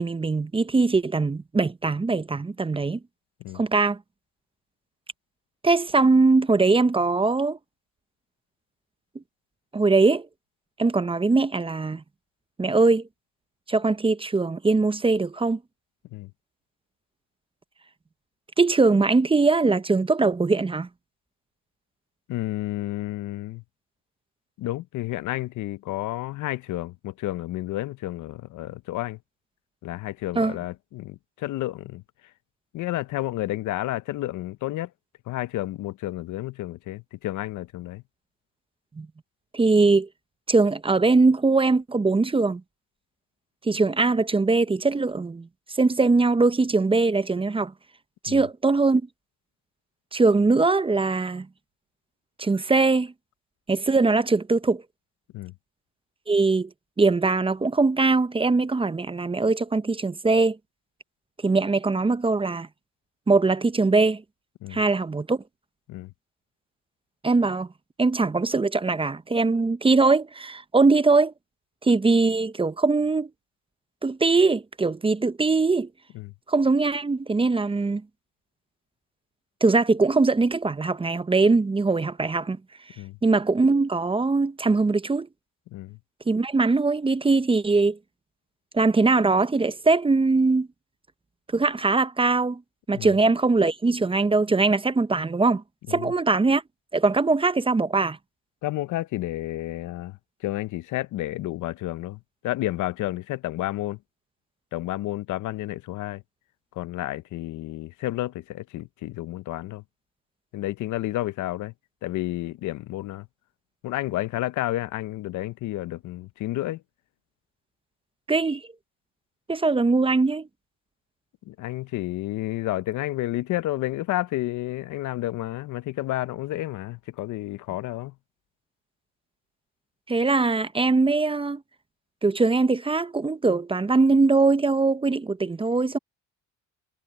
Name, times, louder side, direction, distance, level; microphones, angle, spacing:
voice 1, 0.0-3.0 3.5-4.0 5.6-7.6 9.7-10.3 10.8-12.0 12.6-13.0 13.7-15.6 18.6-20.9 30.4-30.5 39.0-39.1 39.5-40.1 40.5-42.6 43.6-45.5 45.8-47.7 48.2-49.0 50.1-51.5 52.4-53.1 53.7-54.8 56.3-56.7 57.0-60.6 61.4-62.7 63.3-64.2 64.7-65.4 67.2-67.7 68.0-71.3 71.8-73.3 74.0-75.9 76.5-78.0 79.6-82.6 83.2-85.3 86.3-88.0 88.7-90.7 91.5-92.6 92.9-95.6 95.9-96.6 96.9-98.2 118.3-118.7 119.5-120.5 130.1-131.6 132.2-136.0, right 3 dB, 20° right, 0.7 m, -21 dB
voice 2, 22.3-23.6 24.6-29.2 29.8-32.0 32.7-34.9 35.3-38.0 48.3-48.4 55.3-55.5 64.6-64.8 65.9-66.1 76.1-76.3 83.0-83.2 85.7-86.0 92.9-93.1 95.9-96.1 98.6-104.0 104.7-106.2 106.7-109.8 110.5-111.7 112.0-113.3 113.8-116.8 121.5-128.1, left 16 dB, 80° left, 0.6 m, -31 dB
cardioid pair, 90°, 30 cm